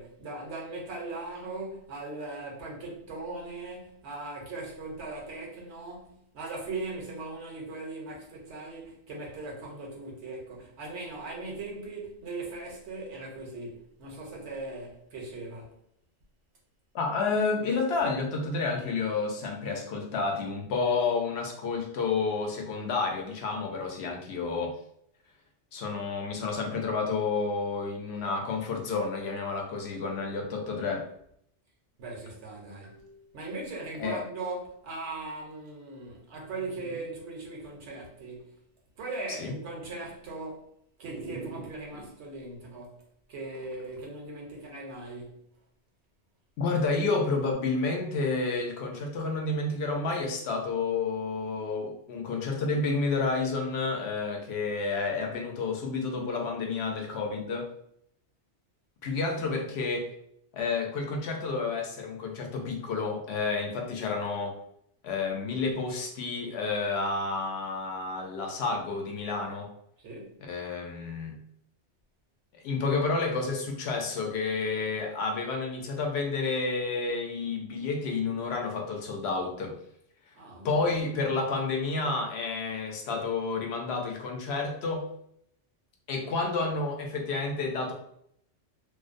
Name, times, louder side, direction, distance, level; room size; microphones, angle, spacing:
voice 1, 0.0-15.8 32.0-38.6 39.0-40.7 41.0-45.5 70.0-70.4 80.3-80.8, right 2 dB, 70° right, 1.0 m, -39 dB
voice 2, 16.9-24.7 25.7-31.1 34.0-34.2 39.4-39.5 46.6-57.7 59.0-60.1 60.5-64.6 65.0-69.7 70.4-71.4 72.5-79.7 80.6-85.1 86.1-87.9, left 4 dB, 70° left, 0.8 m, -30 dB
Dog, 34.0-34.2 34.9-35.0 35.7-35.8 36.5-37.1 37.6-37.7 41.0-42.1 43.5-44.1 47.0-47.5, right 4 dB, 50° right, 0.5 m, -44 dB
2.5 x 2.0 x 2.5 m
omnidirectional pair, 1.2 m